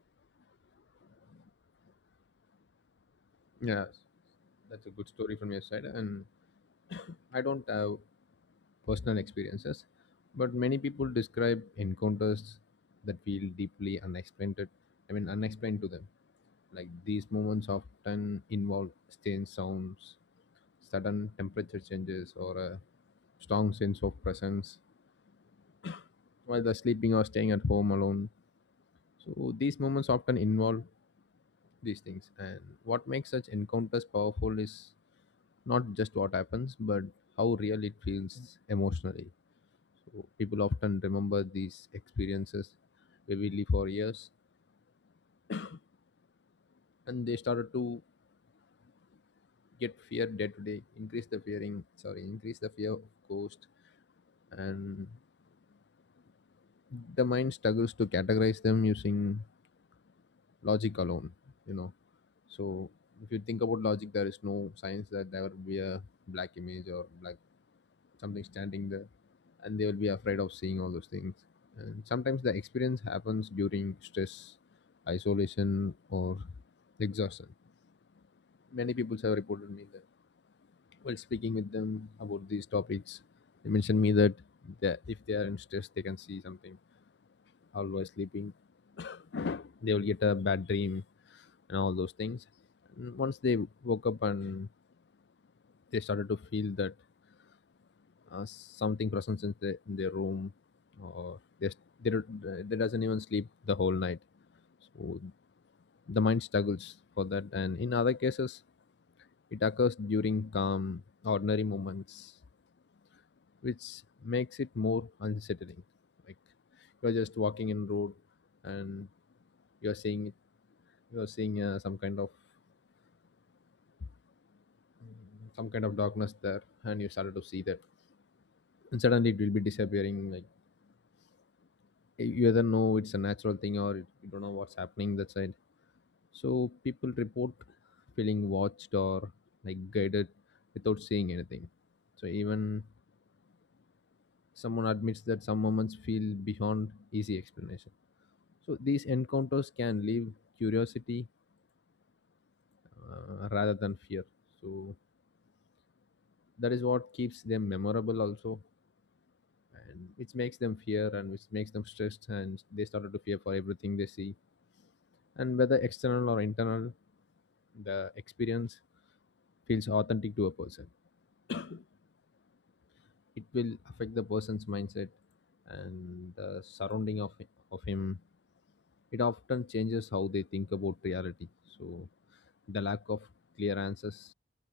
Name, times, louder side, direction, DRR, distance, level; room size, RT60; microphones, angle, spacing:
voice 1, 3.6-4.0 4.7-6.2 6.9-8.0 8.9-9.8 10.3-12.6 13.0-14.7 15.1-16.1 16.7-18.9 19.2-20.2 20.9-22.8 23.5-24.8 25.8-26.1 26.5-28.3 29.3-30.9 31.8-34.9 35.7-37.1 37.4-39.3 40.1-42.7 43.3-44.3 45.5-45.8 47.1-48.0 49.8-53.6 54.5-55.1 56.9-59.4 60.6-61.3 61.7-61.9 62.5-62.9 63.2-66.0 66.3-67.4 68.2-69.1 69.6-71.3 71.8-74.6 75.1-76.5 77.0-77.5 78.7-80.0 81.0-83.2 83.6-86.8 87.7-88.5 89.0-92.5 93.0-94.7 95.9-96.9 98.3-100.5 101.0-104.2 104.9-105.3 106.1-108.6 109.5-112.4 113.6-115.8 116.3-116.4 116.8-118.1 118.6-119.1 119.8-120.3 121.1-122.3 125.0-127.8 128.9-130.5 132.2-135.5 136.3-137.5 138.2-139.3 139.6-140.3 140.8-141.7 142.2-142.8 144.6-147.8 148.7-151.3 153.0-154.2 154.6-154.9 156.6-158.6 159.7-164.3 165.4-166.9 167.7-168.8 169.7-170.9 171.5-171.8 173.4-175.1 175.7-177.3 177.7-178.2 179.1-181.3 181.7-182.1 182.7-183.3 183.6-184.3, left 4 dB, 75° left, 0.5 m, -32 dB
open air
head